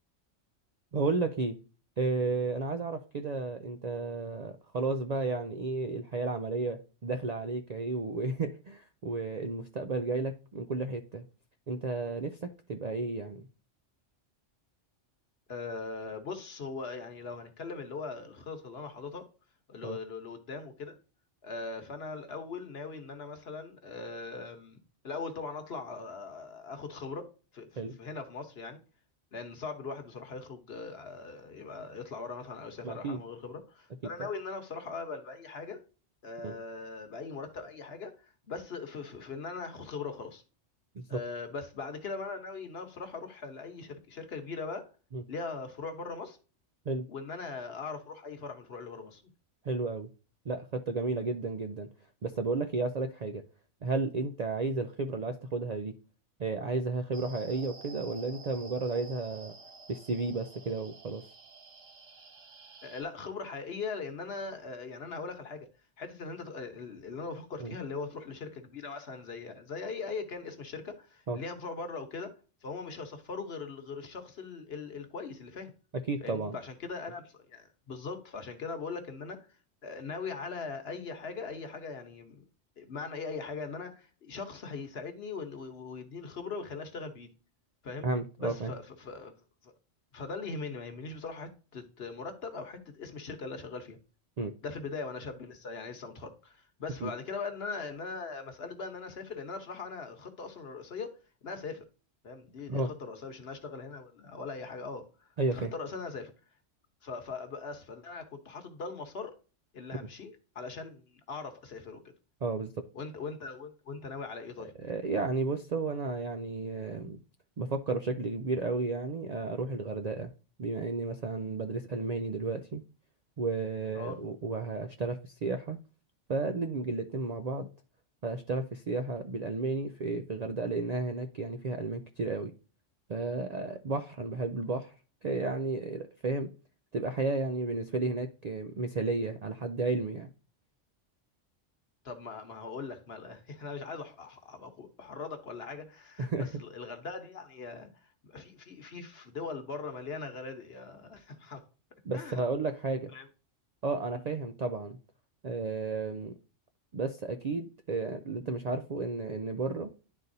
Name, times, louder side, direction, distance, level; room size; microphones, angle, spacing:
voice 1, 0.9-1.6 2.0-11.2 11.7-13.5 19.8-20.0 27.8-27.9 32.8-33.2 36.4-36.5 41.0-41.2 45.1-45.2 46.9-47.0 49.6-50.1 50.5-51.9 52.2-53.4 53.8-55.9 56.4-59.5 59.9-61.2 67.6-67.7 71.3-71.4 76.1-76.6 88.0-88.7 94.4-94.5 97.0-97.1 102.7-102.9 105.4-105.7 112.4-112.7 114.8-117.2 117.6-120.3 120.6-122.8 123.4-125.8 126.3-127.7 128.2-132.5 133.1-134.9 135.2-136.5 136.9-140.3 146.2-146.5 152.1-153.1 153.8-155.0 155.4-156.3 156.9-159.9, right 3 dB, 55° right, 0.5 m, -33 dB
voice 2, 15.5-19.3 19.7-21.0 21.4-27.3 27.5-28.8 29.3-35.8 36.2-40.4 41.1-44.9 45.3-46.4 47.1-49.2 62.8-65.7 66.0-72.3 72.6-75.7 76.2-79.4 79.8-82.4 82.8-87.3 87.8-88.1 88.4-89.3 89.6-89.7 90.1-94.0 94.6-101.1 101.4-101.8 102.2-106.3 107.0-109.3 109.7-112.0 112.9-114.7 123.9-124.2 142.0-147.9 148.2-151.6 152.1-152.4 153.1-153.3 154.1-154.3, left 4 dB, 60° left, 1.2 m, -40 dB
sound 1, 57.1-63.0, right 4 dB, 80° right, 1.4 m, -51 dB
11.0 x 4.0 x 2.6 m
omnidirectional pair, 1.2 m